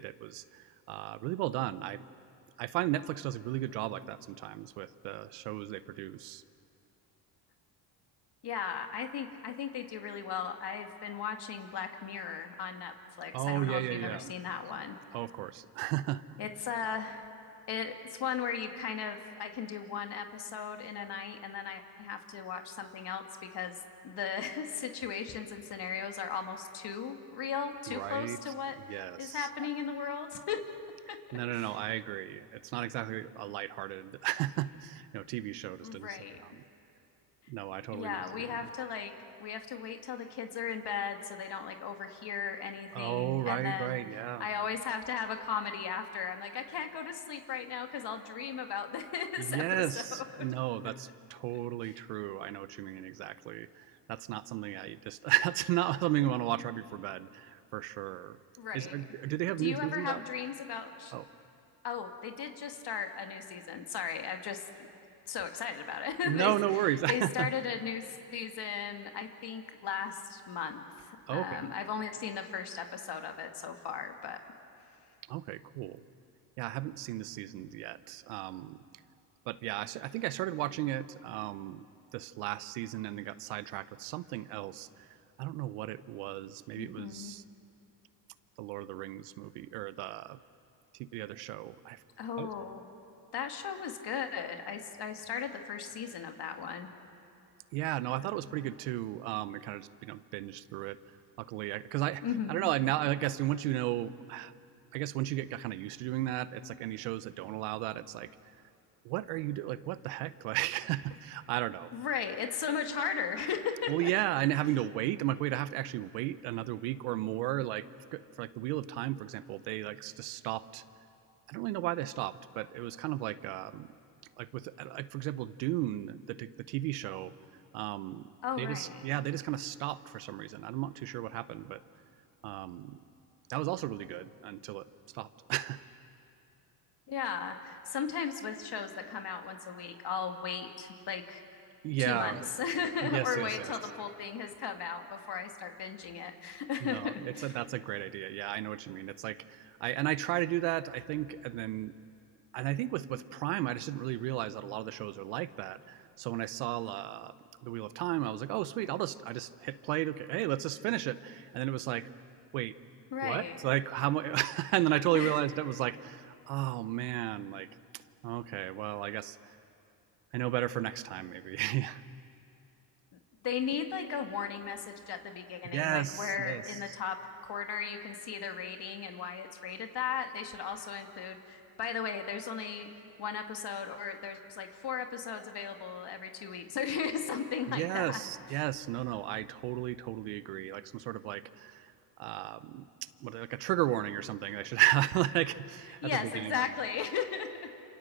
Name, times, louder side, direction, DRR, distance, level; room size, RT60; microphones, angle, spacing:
voice 1, 0.0-2.0 2.6-6.4 13.3-14.3 15.1-16.4 27.9-28.4 28.9-29.5 31.1-36.2 37.5-38.6 42.9-44.5 49.4-58.4 58.7-60.2 61.1-61.2 66.3-67.5 71.3-71.7 75.3-76.0 76.6-78.8 79.5-81.8 82.1-85.1 85.4-87.4 88.6-90.4 91.0-92.0 92.4-92.5 97.7-101.0 101.4-102.2 102.5-104.5 104.9-108.3 109.0-111.9 113.9-117.9 118.1-120.8 121.5-123.9 124.4-127.3 127.7-128.3 128.6-131.8 132.4-133.0 133.5-134.9 135.1-135.8 141.8-142.4 143.0-143.7 146.8-151.9 152.5-157.3 157.6-162.1 162.5-162.7 163.2-167.7 168.2-169.6 170.3-172.0 175.7-176.8 187.7-191.9 192.2-192.9 193.2-196.6, right 16 dB, 85° right, 16 dB, 1.0 m, -34 dB
voice 2, 8.4-15.0 16.4-17.2 17.7-23.8 24.0-30.6 31.1-31.7 35.8-36.4 37.9-39.1 39.4-44.0 44.4-49.8 50.1-50.5 51.9-52.0 58.6-59.0 59.6-61.1 61.8-64.6 65.3-66.5 67.1-68.0 68.3-74.4 86.8-87.3 92.2-92.9 93.3-96.9 98.2-98.4 102.2-102.7 111.9-114.1 128.4-129.0 137.1-141.4 142.0-147.6 163.1-163.6 165.1-165.4 173.4-182.9 183.2-188.2 196.0-197.5, left 7 dB, 50° left, 6 dB, 2.2 m, -37 dB
27.5 x 26.5 x 7.8 m, 2.6 s
supercardioid pair, 90°, 50 cm